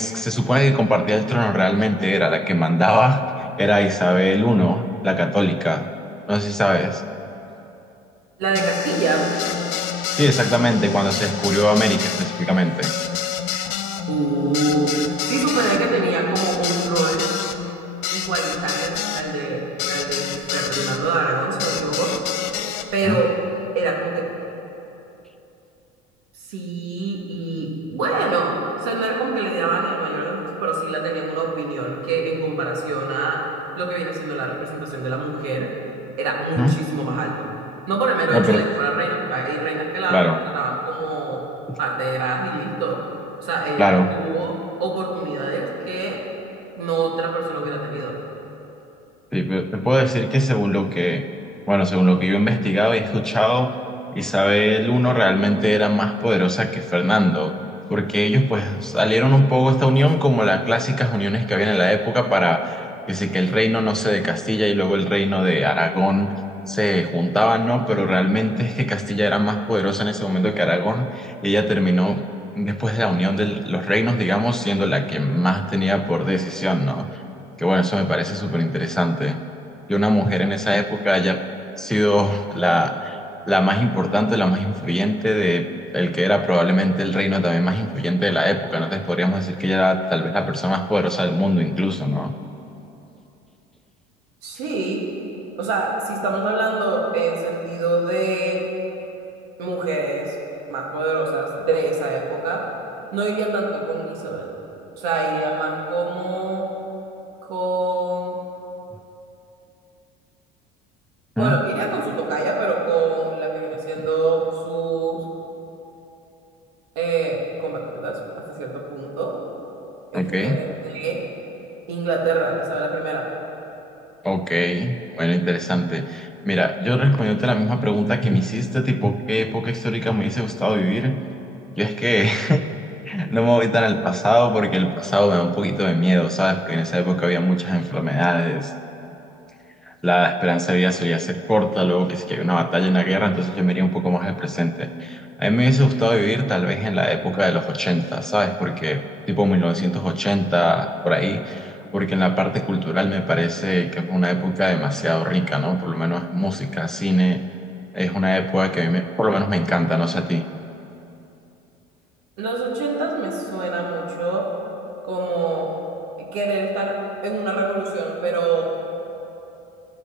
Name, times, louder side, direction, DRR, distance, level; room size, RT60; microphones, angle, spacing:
voice 1, 0.0-5.9 6.3-7.0 10.1-12.9 23.0-23.2 36.6-36.8 38.3-38.7 40.1-40.4 41.7-41.8 43.8-44.1 47.6-48.0 49.3-51.2 51.7-53.7 54.1-57.5 57.9-66.3 66.7-72.2 72.5-77.1 77.6-79.4 79.9-81.4 81.8-83.2 83.5-85.7 85.9-92.3 111.4-111.6 120.1-120.6 124.2-131.2 131.8-132.7 133.1-138.7 140.0-157.4 157.9-160.4, equal, 5° left, 7 dB, 0.4 m, -20 dB
voice 2, 8.4-9.3 14.1-17.2 18.1-19.6 19.9-22.2 22.9-23.3 23.7-24.3 26.5-33.4 33.8-35.7 36.2-37.4 37.9-40.3 40.5-41.4 41.8-43.0 43.4-44.5 44.8-46.2 46.8-48.1 63.5-63.6 94.4-95.0 95.5-98.6 99.6-100.3 100.7-102.6 103.1-104.5 105.0-106.7 107.4-108.4 111.4-115.2 116.9-118.2 118.5-119.3 120.1-121.2 121.9-123.3 162.4-164.5 165.0-165.7 166.2-167.0 167.2-168.6, right 3 dB, 90° right, -1 dB, 1.5 m, -24 dB
sound 1, 8.5-21.0 21.6-22.9, left 10 dB, 80° left, 0.5 m, -27 dB
12.5 x 5.0 x 4.1 m, 2.9 s
supercardioid pair, 110°, 19 cm